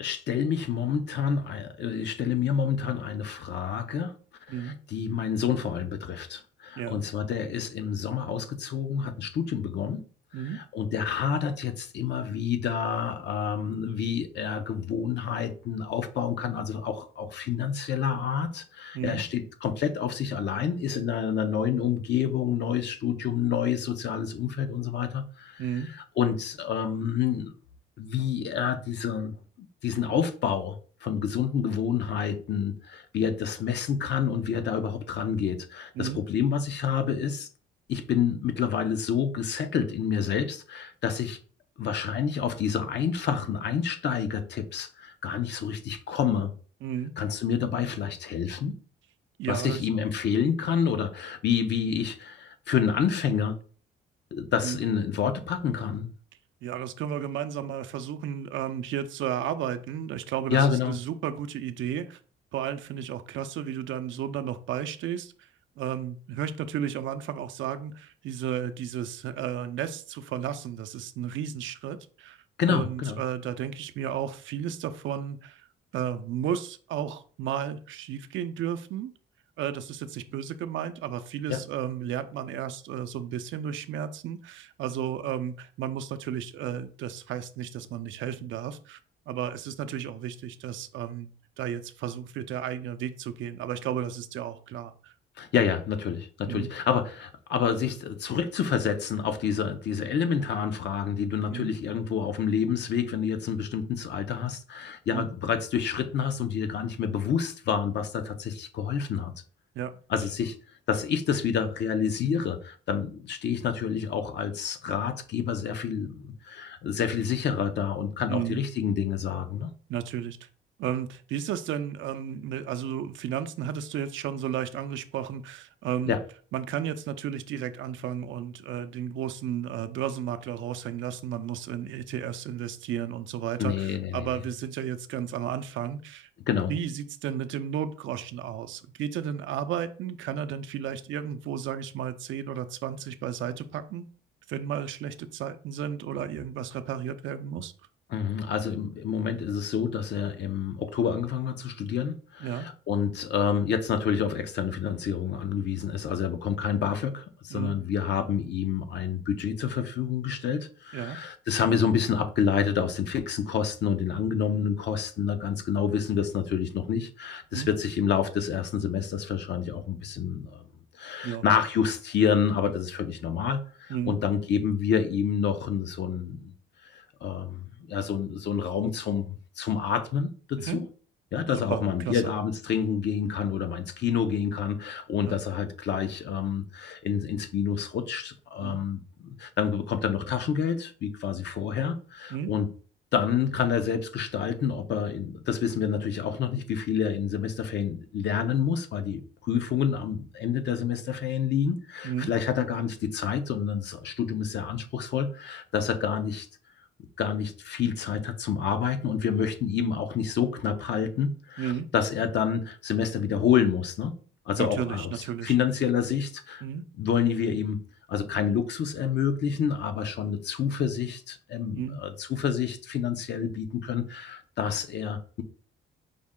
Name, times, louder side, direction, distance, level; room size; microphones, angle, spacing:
voice 1, 0.0-4.1 4.5-10.0 10.3-27.5 28.0-30.8 31.0-37.5 37.9-41.4 41.8-46.5 47.2-48.7 49.5-53.6 54.3-56.1 60.5-61.0 72.6-73.2 81.5-81.6 95.4-109.3 110.1-110.6 110.9-119.7 126.1-126.2 133.6-134.2 136.5-136.7 148.1-170.6 171.0-176.5 176.9-180.9 181.3-192.7 193.1-206.5 207.2-214.2 214.5-215.1 215.4-216.6 217.0-217.8 218.1-225.4, left 8 dB, 60° left, 0.6 m, -28 dB
voice 2, 46.8-47.1 49.4-49.8 54.6-54.8 56.6-62.2 62.5-65.3 65.8-72.4 72.7-75.6 75.9-79.1 79.6-89.0 89.3-91.3 91.6-95.1 96.5-96.7 101.5-101.7 105.1-105.3 109.7-109.9 118.3-118.6 119.9-120.5 120.8-126.2 126.5-136.3 136.7-144.1 144.5-147.7 152.4-152.7 157.5-157.7 160.9-161.2 167.5-167.7 171.2-171.4 173.9-174.2 180.6-180.8 181.5-182.2 185.3-185.4 188.6-188.8 192.3-192.5 202.0-202.3 211.6-211.9 214.6-215.5 216.6-216.8 221.8-222.0, right 9 dB, 75° right, 0.5 m, -33 dB
5.1 x 2.1 x 3.6 m
cardioid pair, 90°, 20 cm